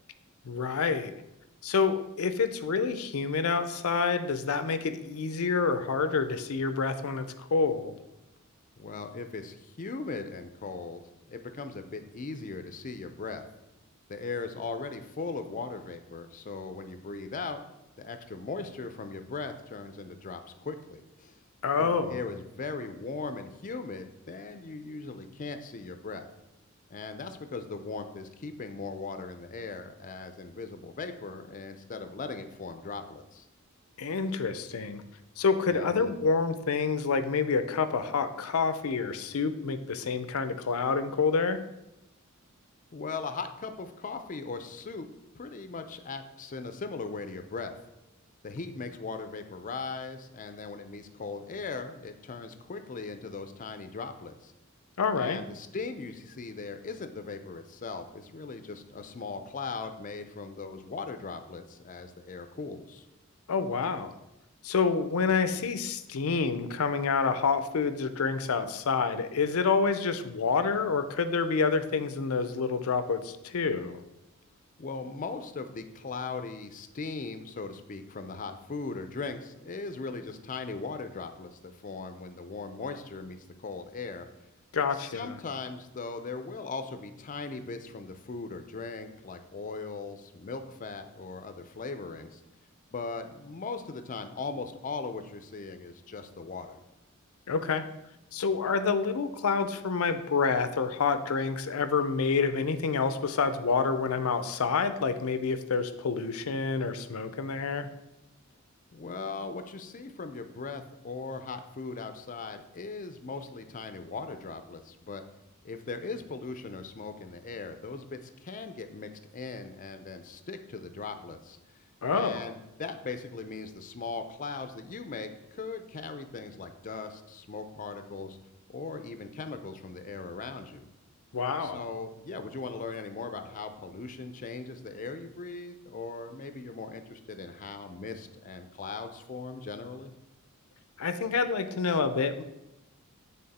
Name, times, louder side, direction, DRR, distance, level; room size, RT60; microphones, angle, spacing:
voice 1, 0.4-1.1 1.6-8.0 21.6-22.2 34.0-35.0 35.4-41.6 55.0-55.4 63.5-64.1 64.6-74.0 84.7-85.4 97.5-97.8 98.3-107.9 122.0-122.5 131.3-131.8 141.0-142.4, left 5 dB, 85° left, 10 dB, 0.5 m, -28 dB
voice 2, 8.8-11.0 11.3-13.5 14.1-17.6 18.0-21.4 21.8-26.3 26.9-33.5 35.7-36.1 42.9-45.1 45.3-47.8 48.4-54.5 55.2-63.1 65.3-65.7 74.8-84.3 84.9-92.4 92.9-96.8 108.9-115.2 115.6-121.6 122.1-128.4 128.7-130.9 131.6-140.1, left 4 dB, 40° left, 8 dB, 0.5 m, -39 dB
8.7 x 3.6 x 4.2 m, 0.93 s
head